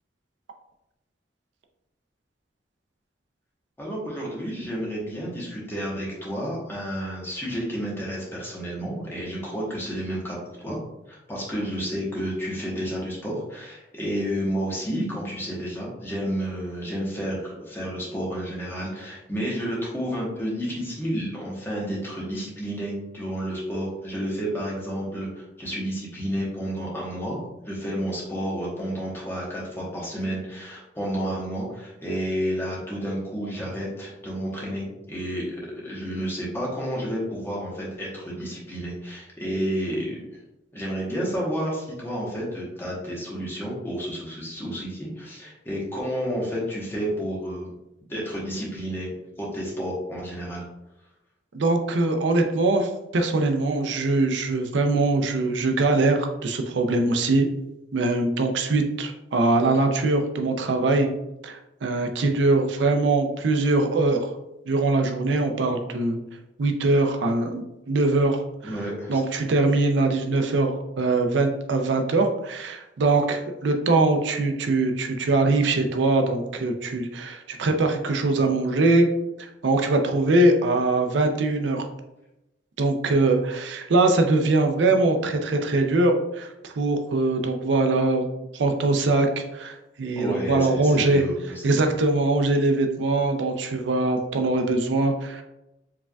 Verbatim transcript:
Alors aujourd'hui, j'aimerais bien discuter avec toi un sujet qui m'intéresse personnellement et je crois que c'est le même cas pour toi parce que je sais que tu fais déjà du sport et euh, moi aussi, comme tu sais déjà, j'aime euh, j'aime faire faire le sport en général, mais je le trouve un peu difficile enfin d'être discipliné durant le sport. Je le fais par exemple, je suis discipliné pendant un mois, je fais mon sport euh, pendant trois à quatre fois par semaine pendant un mois. Et là, tout d'un coup, j'arrête de m'entraîner et euh, je ne sais pas comment je vais pouvoir en fait être discipliné. Et j'aimerais bien savoir si toi, en fait, tu as des solutions pour ce sou- sou- souci et comment en fait tu fais pour euh, être discipliné côté sport en général. Donc, euh, honnêtement, personnellement, je, je vraiment, je, je galère de ce problème aussi. Euh, donc, suite à la nature de mon travail, euh, qui dure vraiment plusieurs heures durant la journée, on parle de huit heures à neuf heures. Ouais. Donc, tu termines à dix-neuf heures, euh, vingt à vingt heures. Donc, le temps où tu, tu, tu, tu arrives chez toi, donc euh, tu, tu prépares quelque chose à manger. Donc, tu vas te trouver à vingt et une heures. Donc euh, là, ça devient vraiment très très très dur pour euh, donc voilà prendre ton sac et donc Ouais, voilà c'est c'est ranger dur, je sais. exactement ranger les vêtements dont tu vas t'en aurais besoin.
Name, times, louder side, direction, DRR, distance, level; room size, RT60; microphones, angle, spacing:
voice 1, 3.8-10.8 11.1-40.2 40.7-47.7 48.1-49.1 49.4-50.6 68.6-69.2 90.2-91.3, equal, 10° left, -5 dB, 1.0 m, -31 dB
voice 2, 51.5-57.5 57.9-61.1 61.4-64.3 64.7-66.2 66.6-79.1 79.4-81.9 82.8-88.3 88.5-95.4, right 2 dB, 75° right, 5 dB, 0.4 m, -22 dB
4.7 x 3.3 x 2.3 m, 0.93 s
head